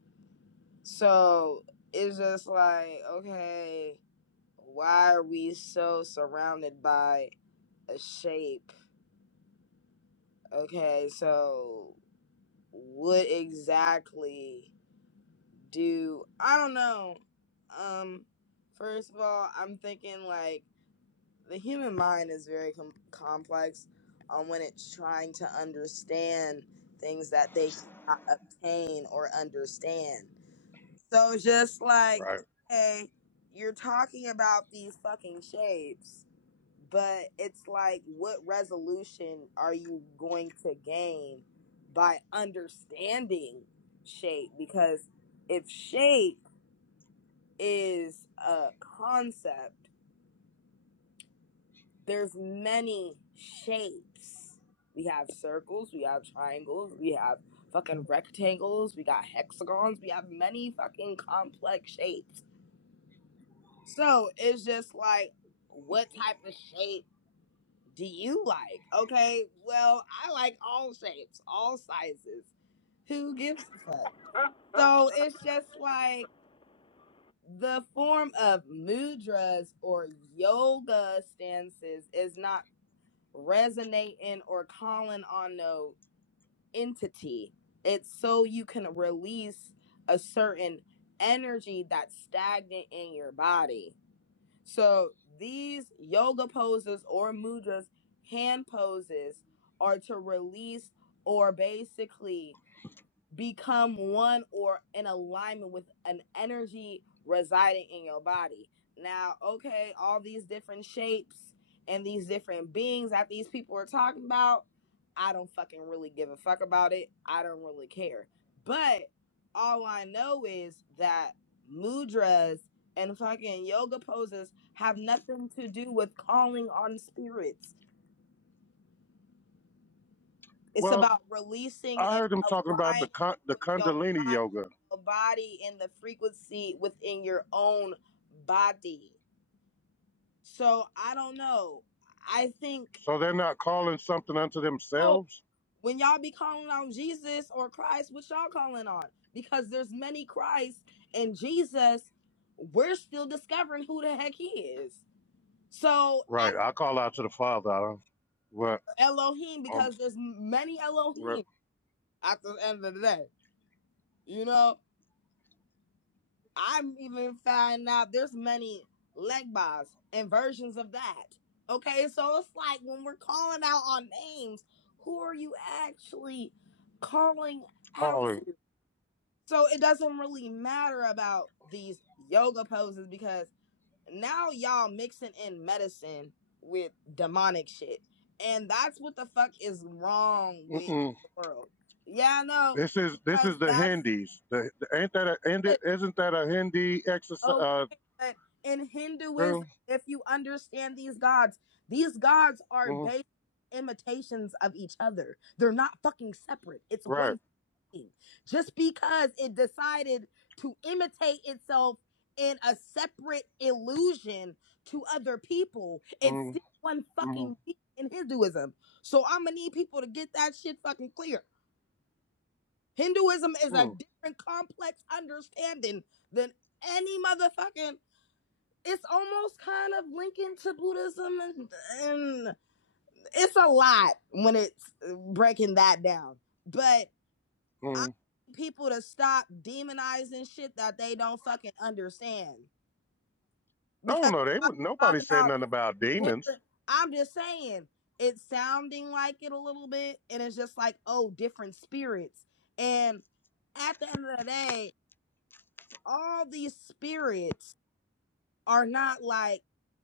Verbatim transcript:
So it's just like, okay, why are we so surrounded by a shape? Okay, so what exactly do I don't know. Um first of all, I'm thinking like the human mind is very com- complex um, when it's trying to understand things that they cannot obtain or understand. So just like, Right. okay, you're talking about these fucking shapes, but it's like, what resolution are you going to gain by understanding shape? Because if shape is a concept, there's many shapes. We have circles, we have triangles, we have fucking rectangles, we got hexagons, we have many fucking complex shapes. So it's just like, what type of shape do you like? Okay, well, I like all shapes, all sizes. Who gives a fuck? So it's just like the form of mudras or yoga stances is not resonating or calling on no entity. It's so you can release a certain energy that's stagnant in your body. So these yoga poses or mudras, hand poses, are to release or basically become one or in alignment with an energy residing in your body. Now, okay, all these different shapes and these different beings that these people are talking about, I don't fucking really give a fuck about it. I don't really care. But all I know is that mudras and fucking yoga poses have nothing to do with calling on spirits. It's Well, about releasing I and heard them talking about the aligning con- the with your Kundalini mind, yoga. your body, and the frequency within your own body. So I don't know. I think So they're not calling something unto so themselves? when y'all be calling on Jesus or Christ, what y'all calling on? Because there's many Christ and Jesus, we're still discovering who the heck he is. So Right. I call out to the Father. I don't, what? Elohim, Um, because there's many right. Elohim at the end of the day. You know? I'm even finding out there's many Legbas and versions of that. Okay, so it's like when we're calling out on names, who are you actually calling out Calling. to? So it doesn't really matter about these yoga poses because now y'all mixing in medicine with demonic shit. And that's what the fuck is wrong with Mm-mm. the world. Yeah, I know. This is this Because is the that's Hindis. The, the, ain't that a, ain't it, isn't that a Hindi exercise? Uh, okay, but in Hinduism, true? if you understand these gods, these gods are Mm-hmm. based imitations of each other. They're not fucking separate. It's right. One thing. Just because it decided to imitate itself in a separate illusion to other people, it's mm-hmm. still one fucking mm-hmm. thing in Hinduism. So I'm gonna need people to get that shit fucking clear. Hinduism is mm. a different complex understanding than any motherfucking. It's almost kind of linking to Buddhism, and, and it's a lot when it's breaking that down. But mm. I need people to stop demonizing shit that they don't fucking understand. Because no, no, they would. Nobody said nothing about demons. I'm just saying it's sounding like it a little bit, and it's just like, oh, different spirits. And at the end of the day, all these spirits are not like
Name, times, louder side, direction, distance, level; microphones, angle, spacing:
voice 1, 0.9-1.6 1.9-4.0 4.6-7.3 7.9-8.6 10.5-11.9 12.7-14.6 15.7-17.2 17.7-18.2 18.8-20.6 21.5-23.7 24.3-26.7 27.0-28.4 28.6-30.3 31.1-32.2 32.7-33.1 33.5-36.0 36.9-41.4 41.9-43.6 44.1-45.0 45.5-46.3 47.6-48.1 48.4-49.7 52.1-53.1 53.4-54.0 55.0-57.4 57.7-62.2 64.0-65.3 65.7-67.0 68.0-72.4 73.1-74.1 74.8-76.3 77.5-82.6 83.3-85.9 86.7-87.5 87.8-89.5 90.1-90.8 91.2-93.9 94.7-95.1 95.4-97.8 98.3-99.3 99.8-100.8 101.3-102.5 103.3-107.0 107.3-108.6 109.0-111.2 111.9-114.6 115.2-118.2 118.7-119.1 119.5-120.7 121.0-121.3 121.7-122.6 123.0-124.5 124.8-127.5 130.7-133.1 133.8-133.9 134.3-134.4 134.9-138.0 138.3-139.1 140.6-141.8 142.2-142.9 145.0-145.2 145.8-149.1 149.3-150.7 151.1-152.0 152.6-154.9 155.7-156.5 159.0-161.4 162.2-163.3 164.3-164.8 166.6-168.8 169.2-169.9 170.1-171.3 171.7-174.6 175.0-176.5 177.0-177.7 177.9-178.2 179.5-182.0 182.3-183.5 184.1-186.3 186.6-188.0 188.4-190.9 191.4-191.7 192.1-192.8 193.3-193.9 195.7-195.8 197.4-197.6 198.2-198.3 198.6-199.6 199.9-201.5 201.9-203.2 203.7-207.4 207.9-208.1 208.5-210.3 210.6-212.0 212.4-214.5 214.9-216.4 216.8-217.5 218.0-218.7 219.0-221.4 223.0-226.0 226.3-226.5 226.8-228.0 228.8-232.5 233.3-234.7 235.0-236.3 236.7-237.1 237.9-238.1 238.6-242.6 244.0-244.3 245.0-245.5 246.2-246.6 246.9-247.8 248.2-252.3 252.8-253.2 253.8-254.9 256.1-256.7 257.0-257.5 258.7-259.6, left 5 dB, 60° left, 0.5 m, -29 dB
voice 2, 73.6-74.9 75.5-75.8 76.7-77.2, left 5 dB, 25° left, 1.5 m, -37 dB
voice 3, 132.0-134.7 143.0-145.2 156.3-158.0 158.5-158.8 159.7-159.9 161.2-161.4 177.9-178.4 190.7-191.2 192.8-197.9 199.4-199.7 202.9-203.1 207.1-207.4 216.2-216.5 217.2-217.5 223.7-223.9 237.8-238.1 244.1-246.5 254.7-254.8, left 1 dB, 10° left, 0.7 m, -30 dB
head